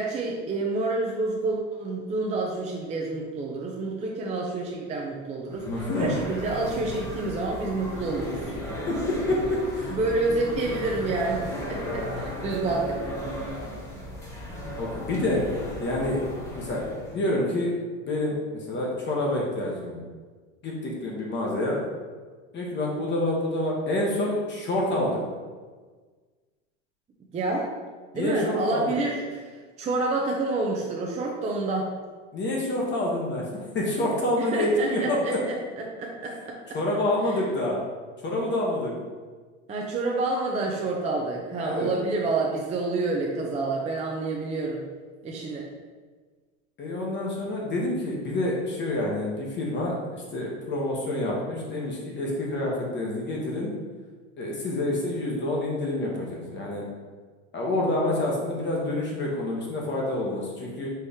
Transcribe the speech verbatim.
Gerçi e, moralimiz bozuk olduğunda alışverişe gideriz, mutlu oluruz. Mutluyken alışverişe gider, mutlu oluruz. Her şekilde alışverişe gittiğimiz zaman biz mutlu oluruz. Böyle özetleyebilirim yani. Düz mantık. Bir de yani mesela diyorum ki benim mesela çoraba ihtiyacım var. Gittik dün bir mağazaya. Diyor ki bak bu da var, bu da var. En son şort aldım. Ya, değil Niye mi? Alabilir. Çoraba takım olmuştur o şort da ondan. Niye şort aldın ben? Şort aldım etmiyor. Çorabı almadık daha. Çorabı da almadık. Ha, çorabı almadan şort aldık. Ha, evet. Olabilir valla, bizde oluyor öyle kazalar. Ben anlayabiliyorum eşini. E ondan sonra dedim ki bir de şu yani bir firma işte promosyon yapmış. Demiş ki eski kıyafetlerinizi getirin. E, size işte yüzde on indirim yapacağız. Yani, yani orada amaç aslında biraz dönüşüm ekonomisine fayda olması. Çünkü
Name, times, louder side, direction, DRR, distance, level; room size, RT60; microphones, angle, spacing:
voice 1, 0.0-8.5 9.9-13.1 27.3-27.7 28.1-29.5 29.8-31.9 34.4-35.6 36.0-36.8 37.3-37.5 39.7-44.8 45.2-45.7, right 3 dB, 20° right, -1 dB, 0.5 m, -28 dB
sound 1, 5.5-17.1, left 1 dB, 10° left, 1.4 m, -35 dB
voice 2, 5.7-6.1 8.9-10.0 14.8-15.4 15.8-16.2 16.6-16.8 17.1-17.7 18.1-20.0 20.6-21.8 22.5-25.2 28.1-29.0 32.3-35.4 36.7-37.8 38.2-38.9 41.6-41.9 46.8-53.7 54.4-56.8 57.5-60.9, left 1 dB, 30° left, -3 dB, 0.9 m, -27 dB
4.4 x 3.1 x 3.5 m, 1.4 s
supercardioid pair, 115°, 35 cm